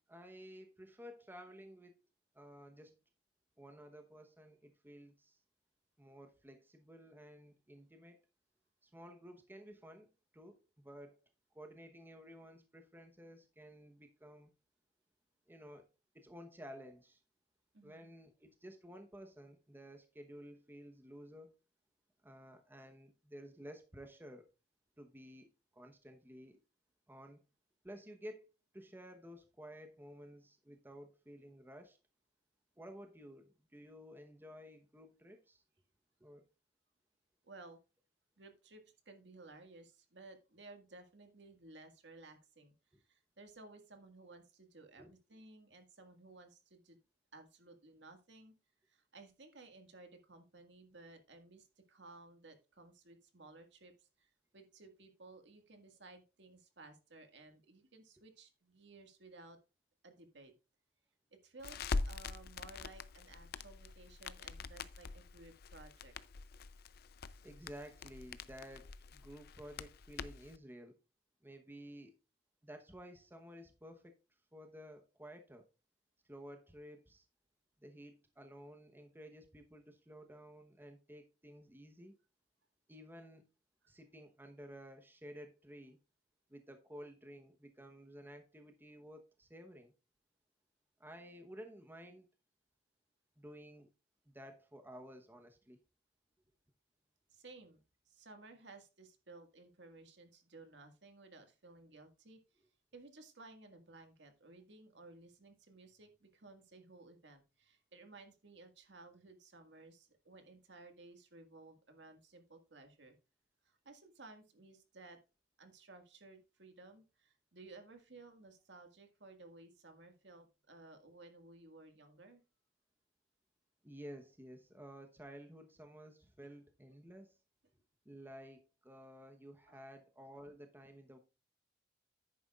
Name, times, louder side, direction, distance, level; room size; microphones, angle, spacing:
voice 1, 0.1-2.0 2.3-3.0 3.6-5.4 6.0-8.2 8.8-11.2 11.5-14.5 15.5-15.9 16.1-17.2 17.8-21.6 22.2-24.5 25.0-26.6 27.1-27.4 27.8-28.5 28.7-32.0 32.8-35.6 36.2-36.5 45.0-45.1 67.4-71.0 71.4-72.1 72.6-74.1 74.5-75.7 76.3-77.2 77.8-82.2 82.9-83.5 83.9-86.0 86.5-89.9 91.0-92.3 93.4-93.9 94.3-95.8 123.8-127.4 128.0-131.2, equal, 10° right, 1.0 m, -53 dB
voice 2, 17.7-18.1 37.4-37.8 38.4-47.0 47.3-48.5 48.9-59.6 60.0-60.5 61.4-66.1 97.3-97.8 98.1-102.6 102.9-113.1 113.6-115.2 115.6-122.4 126.4-126.5 129.7-129.8, right 3 dB, 90° right, 1.8 m, -57 dB
Crackle, 61.6-70.6, left 4 dB, 60° left, 0.5 m, -44 dB
10.5 x 9.3 x 2.4 m
head